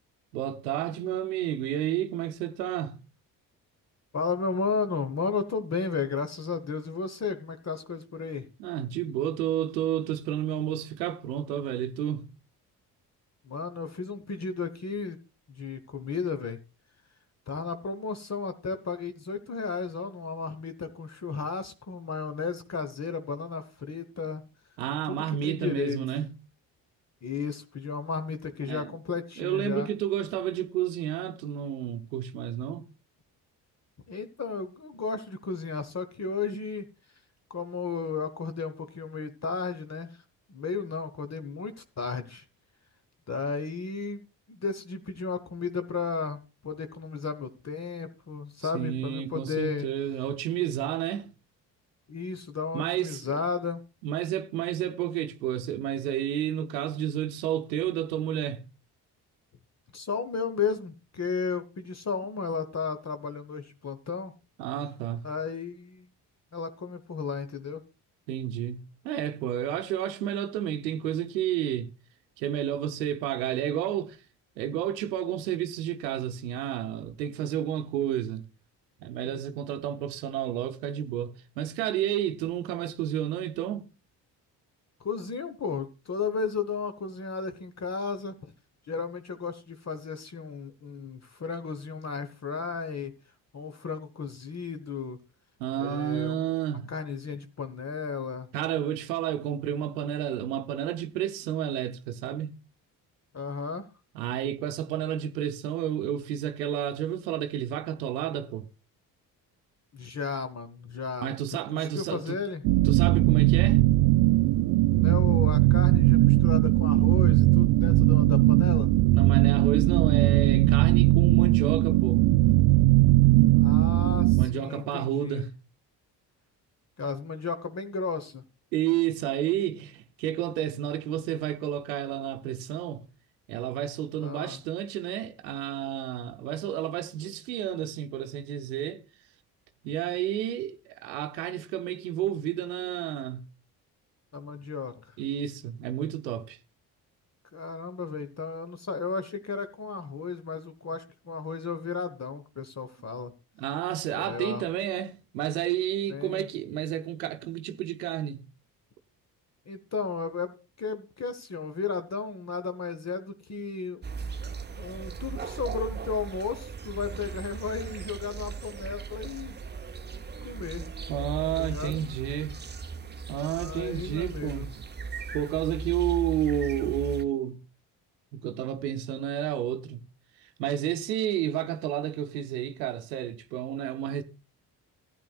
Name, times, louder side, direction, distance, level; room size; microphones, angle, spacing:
voice 1, 0.3-3.0 8.6-12.3 24.8-26.3 28.6-28.9 29.4-32.9 48.7-51.3 52.7-53.4 54.0-58.6 64.6-65.2 68.3-71.9 72.4-74.2 74.6-78.5 79.0-83.9 95.6-96.9 98.5-102.6 104.1-108.7 111.2-112.4 112.8-113.9 119.1-122.2 124.4-125.5 128.7-133.1 133.5-139.0 139.8-143.5 145.2-146.6 153.6-158.4 171.1-172.6 173.3-174.8 175.3-177.6 178.3-180.0 180.6-184.2, right 11 dB, 85° right, 0.8 m, -31 dB
voice 2, 4.1-8.5 13.4-15.2 15.5-16.6 17.5-24.4 25.1-26.0 27.2-29.9 34.1-36.9 37.5-40.2 40.5-42.4 43.3-49.9 52.1-53.8 59.9-64.3 65.2-66.1 66.5-67.8 85.0-88.5 88.9-93.1 93.5-95.2 95.8-96.5 96.9-98.5 103.3-103.9 109.9-111.3 111.7-112.6 114.9-118.9 123.6-125.5 127.0-128.4 134.2-134.6 144.3-145.1 147.5-153.3 154.1-154.7 156.1-156.5 159.7-164.0 164.8-169.6 170.4-170.9 171.5-172.0 173.5-174.7, left 5 dB, 30° left, 1.2 m, -34 dB
sound 1, 112.6-124.5, right 17 dB, 60° right, 0.6 m, -20 dB
sound 2, 164.0-177.2, right 5 dB, 20° right, 0.7 m, -38 dB
15.0 x 9.3 x 2.4 m
hypercardioid pair, 50°, 49 cm